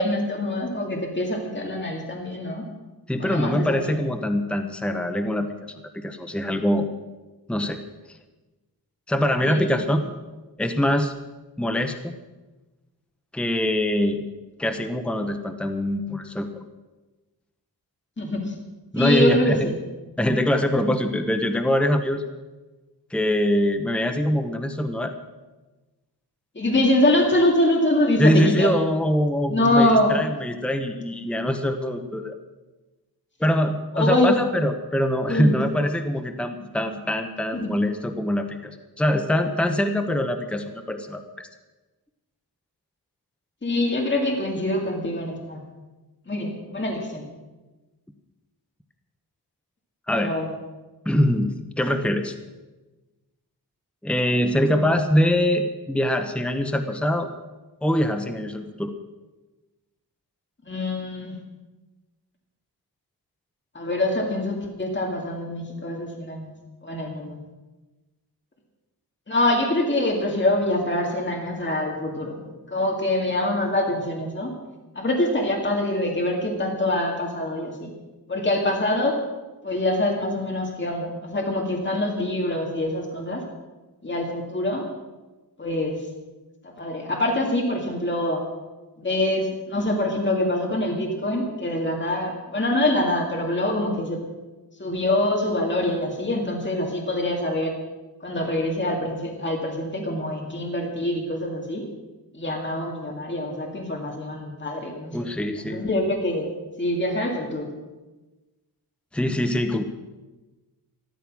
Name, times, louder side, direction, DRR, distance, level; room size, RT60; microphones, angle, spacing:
voice 1, 0.0-2.6 3.2-3.9 9.4-9.9 18.2-18.5 19.0-19.8 26.6-28.7 29.5-30.4 33.9-34.4 35.3-35.6 37.5-37.7 43.6-45.6 46.3-47.3 50.2-50.5 54.8-54.9 60.6-61.4 63.7-66.5 66.8-67.4 69.3-72.4 72.7-74.5 75.0-77.9 78.3-79.2 79.6-83.4 84.0-84.9 85.6-86.0 86.6-88.5 89.0-94.2 94.8-97.7 98.2-101.9 102.3-105.3 105.6-106.5 106.8-107.7, left 1 dB, 30° left, 0 dB, 2.2 m, -24 dB
voice 2, 3.1-5.5 5.9-6.9 7.5-7.8 9.1-10.0 10.6-11.1 11.6-12.1 13.3-14.2 14.6-16.5 18.9-19.7 20.2-22.2 23.1-25.1 28.2-32.3 33.4-41.5 50.1-50.3 51.0-52.3 54.0-57.3 57.8-58.9 105.1-105.9 109.1-109.8, equal, 5° left, 6 dB, 0.9 m, -23 dB
14.0 x 13.0 x 6.2 m, 1.2 s
wide cardioid pair, 140°, 38 cm